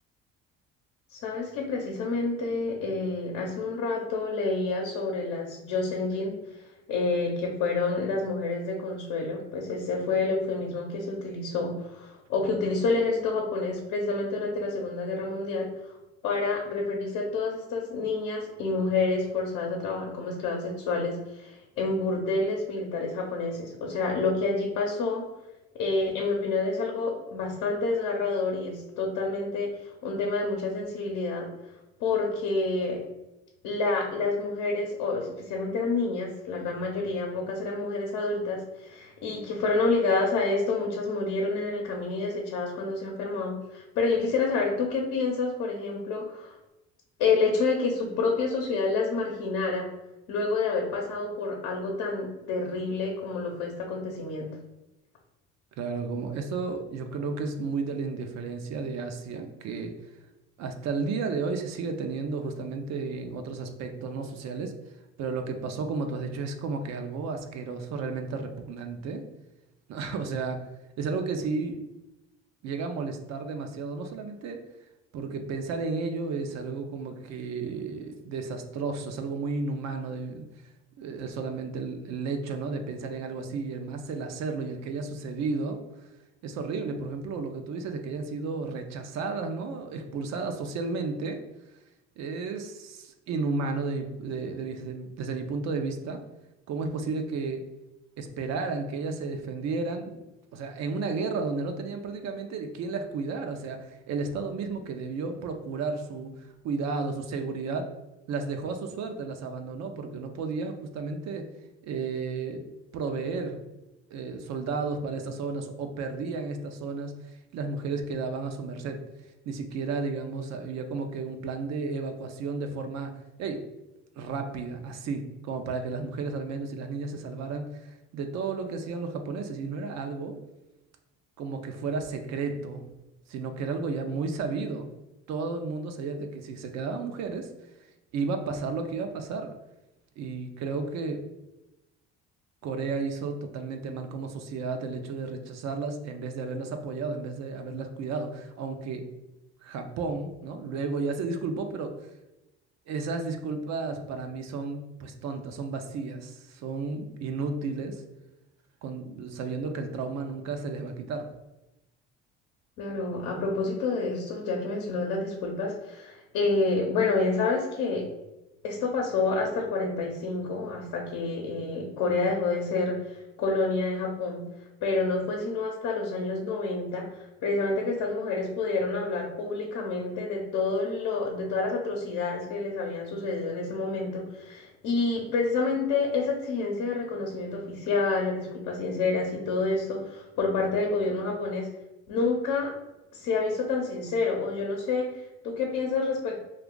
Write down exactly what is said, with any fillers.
Sabes que precisamente eh, hace un rato leía sobre las Jocelyn, eh, que fueron las mujeres de consuelo, pues ese fue el eufemismo que se utilizó o que utilizó el ejército japonés precisamente durante la Segunda Guerra Mundial para referirse a todas estas niñas y mujeres forzadas a trabajar como esclavas sexuales en burdeles militares japoneses. O sea, lo que allí pasó, eh, en mi opinión, es algo bastante desgarrador y es totalmente un tema de mucha sensibilidad porque la- las mujeres, o especialmente las niñas, la gran mayoría, pocas eran mujeres adultas, y que fueron obligadas a esto, muchas murieron en el camino y desechadas cuando se enfermaban. Pero yo quisiera saber, ¿tú qué piensas, por ejemplo, el hecho de que su propia sociedad las marginara luego de haber pasado por algo tan terrible como lo fue este acontecimiento? Claro, como esto yo creo que es muy de la indiferencia de Asia, que hasta el día de hoy se sigue teniendo justamente en otros aspectos no sociales, pero lo que pasó, como tú has dicho, es como que algo asqueroso, realmente repugnante, ¿no? O sea, es algo que sí llega a molestar demasiado, no solamente porque pensar en ello es algo como que desastroso, es algo muy inhumano, de, eh, solamente el, el hecho, ¿no?, de pensar en algo así, y el más el hacerlo y el que haya sucedido es horrible. Por ejemplo, lo que tú dices de que hayan sido rechazadas, ¿no?, expulsadas socialmente, es inhumano de- de- de- desde desde mi punto de vista. ¿Cómo es posible que esperaran que ellas se defendieran? O sea, en una guerra donde no tenían prácticamente de quién las cuidara. O sea, el Estado mismo que debió procurar su cuidado, su seguridad, las dejó a su suerte, las abandonó porque no podían justamente eh, proveer eh, soldados para estas zonas, o perdían estas zonas y las mujeres quedaban a su merced. Ni siquiera, digamos, había como que un plan de evacuación de forma, hey, rápida, así, como para que las mujeres al menos y las niñas se salvaran de todo lo que hacían los japoneses. Y no era algo como que fuera secreto, sino que era algo ya muy sabido. Todo el mundo sabía de que si se quedaban mujeres, iba a pasar lo que iba a pasar. Y creo que Corea hizo totalmente mal como sociedad el hecho de rechazarlas en vez de haberlas apoyado, en vez de haberlas cuidado. Aunque Japón, ¿no?, luego ya se disculpó, pero esas disculpas para mí son pues tontas, son vacías, son inútiles, con- sabiendo que el trauma nunca se les va a quitar. Claro, a propósito de esto, ya que mencionas las disculpas, eh, bueno, bien sabes que esto pasó hasta el cuarenta y cinco, hasta que eh, Corea dejó de ser colonia de Japón, pero no fue sino hasta los años noventa, precisamente, que estas mujeres pudieron hablar públicamente de todo lo, de todas las atrocidades que les habían sucedido en ese momento. Y precisamente esa exigencia de reconocimiento oficial, disculpas sinceras y todo esto por parte del gobierno japonés nunca se ha visto tan sincero. O yo no sé, ¿tú qué piensas respecto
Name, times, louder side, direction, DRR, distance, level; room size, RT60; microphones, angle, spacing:
voice 1, 1.1-6.4 6.9-16.0 16.2-25.2 25.7-31.5 32.0-33.0 33.6-46.6 47.2-49.9 50.3-54.6 162.8-168.1 168.6-174.4 174.8-191.7 192.1-192.8 193.1-196.4, left 3 dB, 65° left, 1 dB, 0.8 m, -28 dB
voice 2, 55.8-59.9 60.6-64.7 65.2-69.2 69.9-70.7 71.0-71.8 72.6-74.6 75.1-80.5 81.0-86.1 86.4-91.4 92.2-96.2 96.7-97.6 98.2-100.2 100.5-107.9 108.3-111.5 111.8-112.6 112.9-113.6 114.1-119.0 119.5-123.1 123.4-123.6 124.2-130.4 131.4-132.8 133.3-134.9 135.3-137.5 138.1-139.6 140.2-141.2 142.6-149.0 149.6-152.0 152.9-158.0 158.8-161.3, right 4 dB, 60° right, 5 dB, 0.5 m, -33 dB
2.4 x 2.4 x 3.7 m, 0.97 s
supercardioid pair, 75°, 31 cm